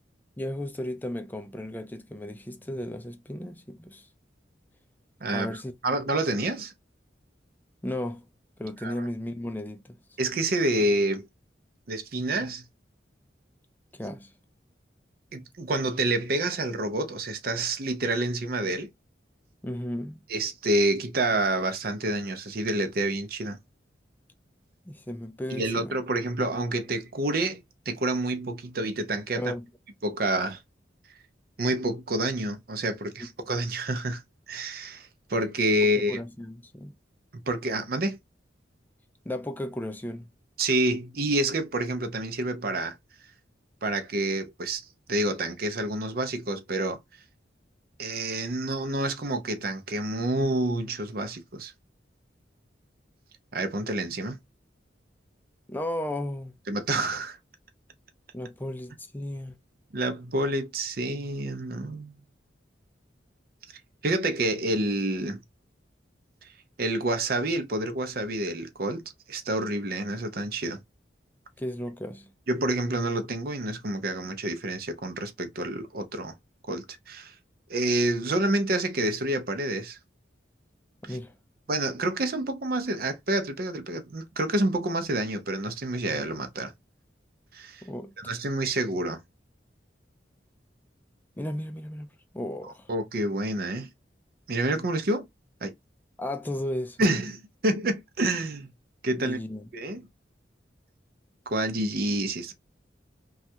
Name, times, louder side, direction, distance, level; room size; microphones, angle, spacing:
voice 1, 0.4-4.1 5.3-5.7 7.8-8.3 8.6-10.0 13.9-14.3 19.6-20.2 24.9-25.9 29.4-29.7 35.8-36.9 39.3-40.3 55.7-56.5 58.3-59.6 71.6-72.3 81.0-81.3 87.8-88.1 91.4-92.1 92.3-92.9 96.2-97.1 99.2-99.7, left 1 dB, 10° left, 0.4 m, -35 dB
voice 2, 5.2-5.6 5.8-6.7 8.8-8.9 10.2-11.3 11.9-12.6 15.3-18.9 20.3-23.6 25.5-29.5 30.0-30.6 31.6-34.2 34.5-36.2 37.5-38.2 40.6-43.0 43.8-47.0 48.0-51.7 53.5-54.4 56.7-57.4 59.9-62.2 64.0-65.4 66.4-66.5 66.8-69.0 69.3-70.8 72.5-76.3 76.7-77.3 77.7-80.0 81.1-81.2 81.7-86.7 87.5-87.8 88.2-89.2 92.6-93.9 94.5-95.2 95.6-95.7 97.0-98.7 99.0-99.4 99.7-100.0 101.5-102.5, right 1 dB, 50° right, 0.6 m, -28 dB
3.1 x 2.3 x 2.8 m
head